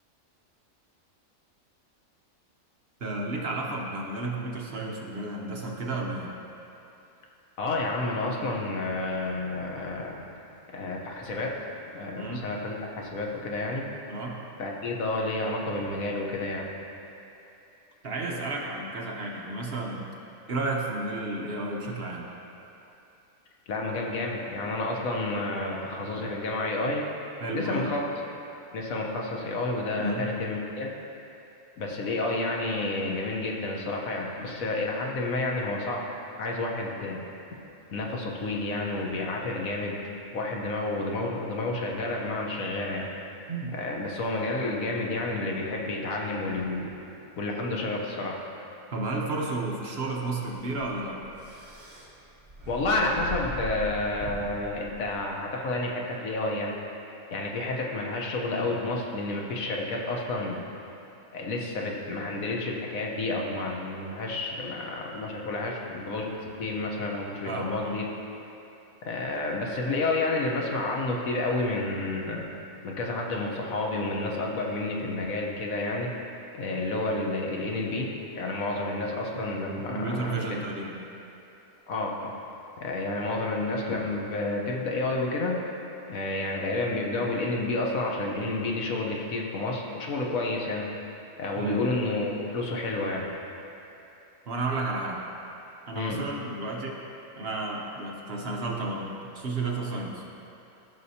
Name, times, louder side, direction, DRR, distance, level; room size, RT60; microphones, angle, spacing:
voice 1, 3.0-6.3 12.2-12.4 14.1-14.4 18.0-20.0 20.5-22.3 27.4-27.9 30.0-30.3 43.5-43.7 48.9-51.3 67.4-68.0 79.9-80.9 91.6-91.8 94.5-95.2 95.9-97.0 97.4-100.2, right 2 dB, 50° right, -1 dB, 1.1 m, -32 dB
voice 2, 7.6-10.3 10.7-11.5 11.9-13.9 14.6-16.7 23.7-27.0 27.5-28.0 28.7-30.9 31.8-36.0 36.4-37.2 37.9-40.0 40.3-43.1 43.7-46.9 47.4-48.4 52.7-56.7 57.3-60.6 61.3-66.3 66.6-68.0 69.0-72.5 72.8-76.1 76.5-80.6 81.9-82.3 82.8-85.5 86.1-90.9 91.4-93.3 95.9-96.2, left 2 dB, 85° left, -1 dB, 1.4 m, -30 dB
sound 1, 50.6-55.5, right 1 dB, 35° right, 1.6 m, -41 dB
14.5 x 6.1 x 2.8 m, 2.8 s
omnidirectional pair, 1.4 m